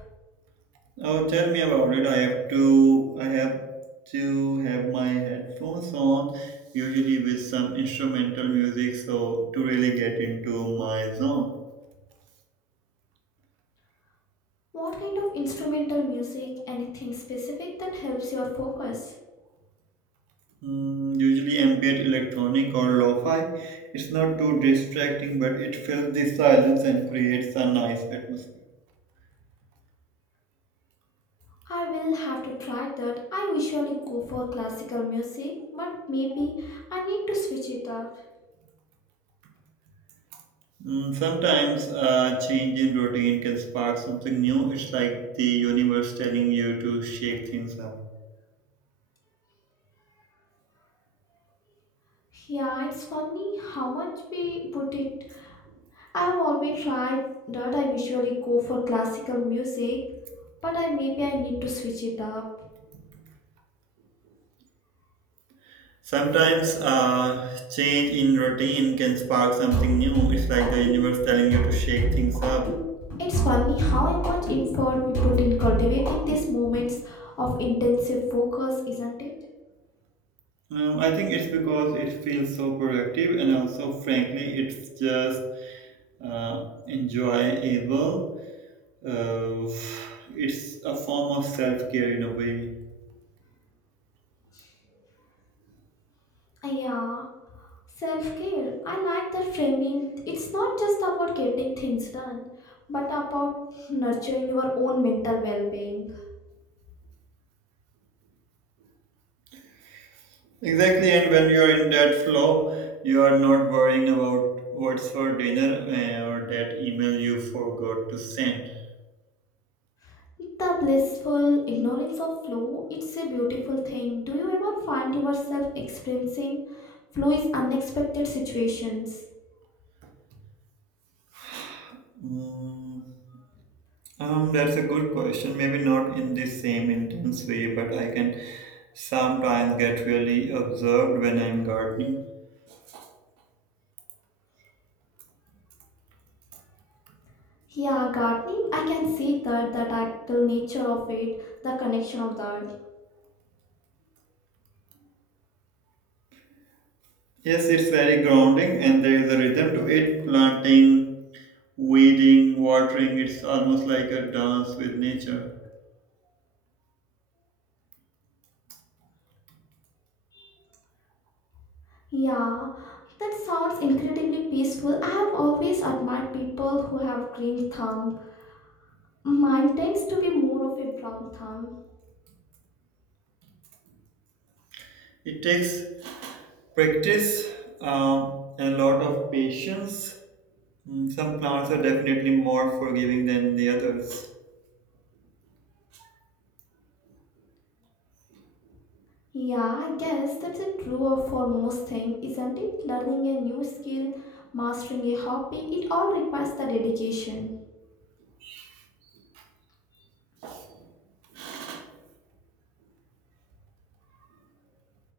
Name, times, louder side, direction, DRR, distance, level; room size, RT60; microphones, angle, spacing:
voice 1, 1.0-3.7 4.1-11.5 20.6-28.4 40.8-48.0 66.1-72.7 80.7-85.9 86.2-88.3 89.0-92.7 109.8-110.1 110.6-118.8 131.3-131.9 132.2-133.1 134.2-142.2 142.9-143.1 149.6-149.7 157.4-161.4 161.8-165.5 184.7-184.9 185.3-186.4 186.7-190.1 190.9-194.3 208.4-208.7 210.4-210.6 211.4-211.8, right 5 dB, 65° right, 3 dB, 0.5 m, -24 dB
voice 2, 14.7-19.1 31.7-38.1 52.3-55.6 56.0-57.2 57.5-60.0 60.6-62.4 73.2-79.3 96.6-97.3 98.0-102.4 102.9-106.1 120.6-129.1 147.7-152.7 170.3-170.5 172.1-178.1 179.2-181.7 199.3-207.5, left 1 dB, 35° left, -1 dB, 0.9 m, -27 dB
sound 1, 69.7-76.9, right 1 dB, 80° left, 1.1 m, -26 dB
3.3 x 2.1 x 2.7 m, 1.1 s
hypercardioid pair, 70°, 10 cm